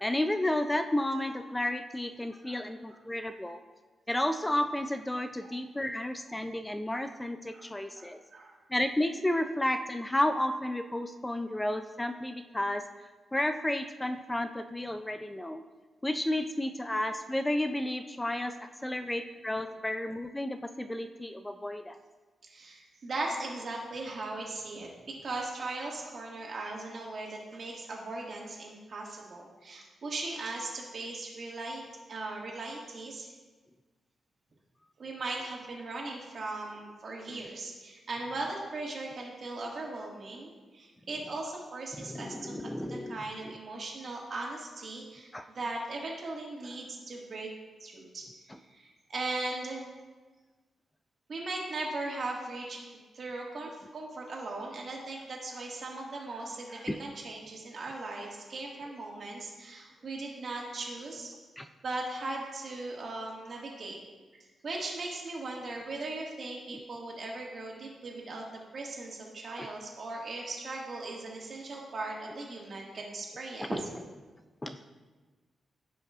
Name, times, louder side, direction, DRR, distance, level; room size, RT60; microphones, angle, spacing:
voice 1, 0.0-3.6 4.1-8.2 8.7-15.6 16.0-22.0 42.0-43.2 43.4-43.6 45.3-45.4 56.9-57.0 57.9-58.0 61.6-61.7 69.6-69.7 73.7-73.8 74.6-74.8, left 1 dB, 10° left, 8 dB, 0.4 m, -32 dB
voice 2, 8.0-8.6 22.4-31.8 32.1-33.3 35.0-47.5 47.8-49.8 51.3-52.9 53.1-61.3 61.8-64.0 64.3-68.5 68.7-73.9, right 2 dB, 55° right, -2 dB, 1.9 m, -38 dB
15.0 x 5.3 x 2.5 m, 1.3 s
cardioid pair, 100°, 0 cm